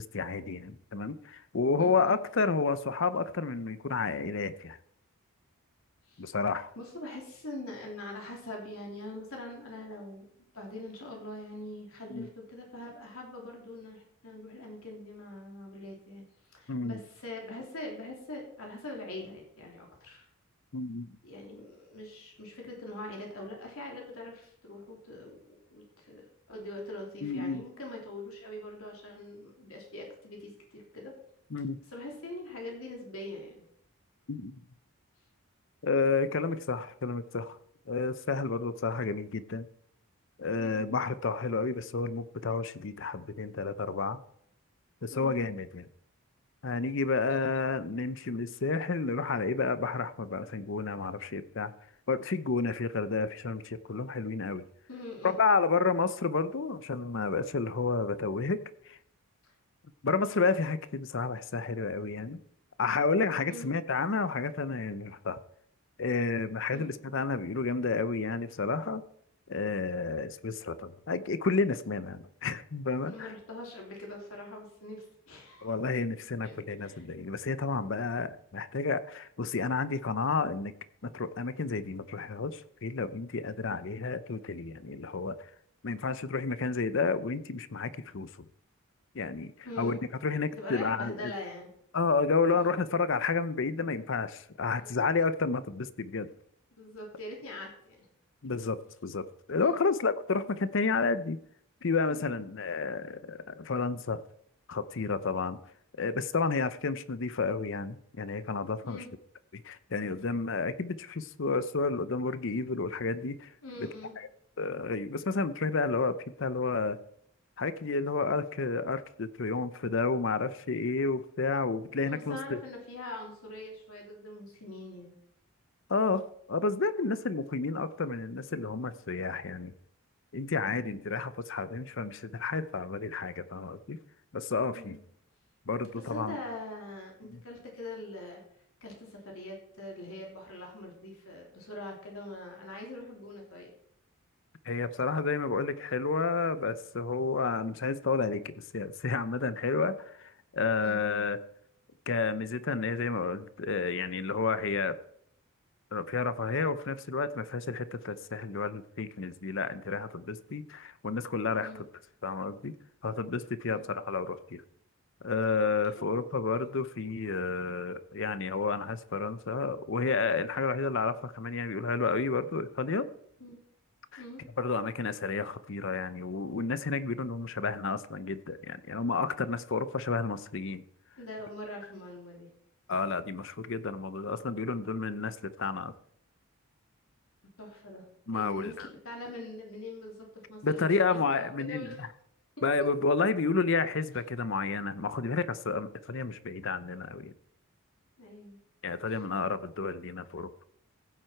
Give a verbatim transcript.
عادي يعني. تمام. وهو اكتر هو صحاب اكتر من انه يكون عائلات يعني، بصراحة. بص، بحس ان ان على حسب يعني. انا مثلا انا لو بعدين ان شاء الله يعني مم. خلفت وكده، فهبقى حابة برضو ان احنا نروح الاماكن دي مع مع ولادي يعني. مم. بس بحس بحس على حسب العيلة يعني اكتر. مم. يعني مش مش فكرة ان هو عائلات او لا، في عائلات بتعرف تروح وت... وتقضي وقت لطيف يعني. مم. ممكن ما يطولوش قوي برضو عشان مبيبقاش فيه اكتيفيتيز كتير وكده. مم. بس بحس يعني الحاجات دي نسبية يعني. مم. آه كلامك صح، كلامك صح. آه الساحل برضه بصراحة جميل جدا. آه البحر بتاعه حلو قوي، بس هو الموج بتاعه شديد حبتين تلاتة أربعة، بس هو مم. جامد يعني. هنيجي بقى نمشي من الساحل نروح على ايه بقى؟ بحر احمر بقى، مثلا جونه، ما اعرفش ايه بتاع. برضه في الجونه، في الغردقه، في شرم الشيخ، كلهم حلوين قوي. نروح مم. بقى على بره مصر برضه عشان ما بقاش اللي هو بتوهك. بره مصر بقى في حاجات كتير بصراحه بحسها حلوه قوي يعني. هقول لك حاجات مم. سمعت عنها وحاجات انا يعني رحتها. آه، من الحاجات اللي مم. سمعت عنها بيقولوا جامده قوي يعني بصراحه. آه، سويسرا طبعا، أك- كلنا سمعنا عنها. فاهمة؟ ما رحتهاش قبل كده الصراحة، بس نفسي. والله نفسنا كلنا صدقيني، بس هي طبعا بقى محتاجة. بصي أنا عندي قناعة إنك ما تروح أماكن زي دي، ما تروحيهاش غير لو أنت قادرة عليها توتالي يعني. اللي هو ما ينفعش تروحي مكان زي ده وأنت مش معاكي فلوسه يعني. أو إنك مم. هتروحي هناك تبقى تبقى رايحة ع- بهدلة يعني. اه جو اللي هو نروح نتفرج على حاجة من بعيد، ده ما ينفعش، هتزعلي أكتر ما تتبسطي بجد. بالظبط، يا ريتني قعدت يعني. بالظبط بالظبط، اللي هو خلاص لا كنت اروح مكان تاني على قدي. في بقى مثلا آه، فرنسا خطيرة طبعا. آه، بس طبعا هي على فكرة مش نظيفة قوي يعني، يعني هي كنظافة مش مم. نظيفة قوي يعني. قدام آه، أكيد بتشوفي الصور، الصور اللي قدام برج إيفل والحاجات دي بتبقى مم. حاجات آه، غريبة. بس مثلا بتروحي بقى اللي هو في بتاع اللي هو حاجات كتير، اللي هو ارك ارك دي تريومف ده وما اعرفش ايه وبتاع، وبتلاقي هناك بس أنا نص. أعرف إن فيها عنصرية شوية ضد المسلمين يعني. اه اه، بس ده من الناس المقيمين اكتر من الناس اللي هم السياح يعني. انت عادي، انت رايحه فسحه هتمشي، فمش هتلحقي تعملي الحاجه، فاهمه قصدي؟ بس اه مم. في برضه بس أنت طبعا. أنت كلت كده ال... كلت سفريات اللي هي البحر الأحمر دي في... بسرعة كده، وأنا أنا عايزة أروح الجونة طيب. هي بصراحه زي ما بقول لك حلوه، بس هو انا مش عايز اطول عليك، بس هي بس هي عامه حلوه. مم. آه كميزتها ان هي زي ما قلت آه يعني اللي هو هي فيها رفاهيه، وفي نفس الوقت ما فيهاش الحته بتاعت الساحل اللي هو الفيكنس دي. لا انت رايحه تتبسطي، والناس كلها رايحه مم. تتبسط، فاهمه قصدي؟ فهتتبسطي فيها بصراحه لو رحتيها. آه، في حلو. أوروبا برضو في آه، يعني هو أنا حاسس فرنسا، وهي الحاجة الوحيدة اللي أعرفها كمان يعني بيقولوا حلوة قوي برضو إيطاليا. مم. مم. برضو أماكن أثرية خطيرة يعني، و- والناس هناك بيقولوا إن هم شبهنا أصلا جدا يعني, يعني هم أكتر ناس في أوروبا شبه المصريين. ده أول مرة أعرف المعلومة دي. اه لا دي مشهور جدا الموضوع ده، أصلا بيقولوا إن دول من النسل بتاعنا أصلا. تحفة ده. ما يعني وال- النسل بتاعنا من منين بالظبط في مصر؟ يعني مش بطريقة النسل مع... وكده من ولا؟ ب- ب- والله بيقولوا ليها حسبة كده معينة، ما خدي بالك أصل إيطاليا مش بعيدة عننا قوي. أيوة. يعني إيطاليا من أقرب الدول لينا في أوروبا.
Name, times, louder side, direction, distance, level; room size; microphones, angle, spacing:
voice 1, 0.0-4.8 6.2-6.7 12.1-12.3 16.7-17.0 20.7-21.1 27.2-27.6 31.5-31.8 34.3-34.6 35.8-37.6 37.9-39.7 40.4-44.2 45.0-45.9 46.6-51.7 52.1-54.6 55.2-59.0 60.0-62.4 62.8-65.4 66.0-69.0 69.5-73.3 75.6-80.7 81.0-85.5 85.8-88.3 89.1-89.5 89.8-91.3 91.9-96.3 98.4-101.4 101.8-104.2 104.7-105.6 106.0-109.0 109.5-113.5 113.8-113.9 114.2-114.3 114.6-117.0 117.6-122.6 125.9-129.7 130.3-134.0 134.3-135.0 135.7-136.4 137.3-137.4 144.7-151.4 152.1-155.0 155.9-161.9 162.2-162.7 163.0-164.6 165.2-173.1 174.1-174.2 174.6-180.8 182.9-185.9 188.3-188.9 190.6-192.1 192.6-197.3 198.8-200.6, left 4 dB, 60° left, 0.6 m, -31 dB
voice 2, 1.8-2.1 6.1-6.2 6.8-10.3 10.5-16.2 16.5-20.3 21.2-31.1 31.9-33.6 40.6-40.8 45.1-45.4 54.9-55.4 63.5-63.7 66.7-66.9 73.1-75.7 76.4-77.0 83.7-83.8 89.6-89.9 90.5-91.7 92.5-92.7 94.7-95.0 96.8-98.0 99.6-99.8 102.1-102.3 108.8-109.1 113.6-114.1 122.1-125.1 134.7-135.0 136.1-138.4 138.8-143.7 150.8-151.0 161.6-161.8 163.7-163.8 166.0-166.2 173.4-173.6 174.2-174.4 181.2-182.5 187.6-188.1 188.3-190.2 190.5-192.0 198.2-198.6, left 1 dB, 75° left, 3.2 m, -43 dB
15.5 x 7.7 x 4.5 m
head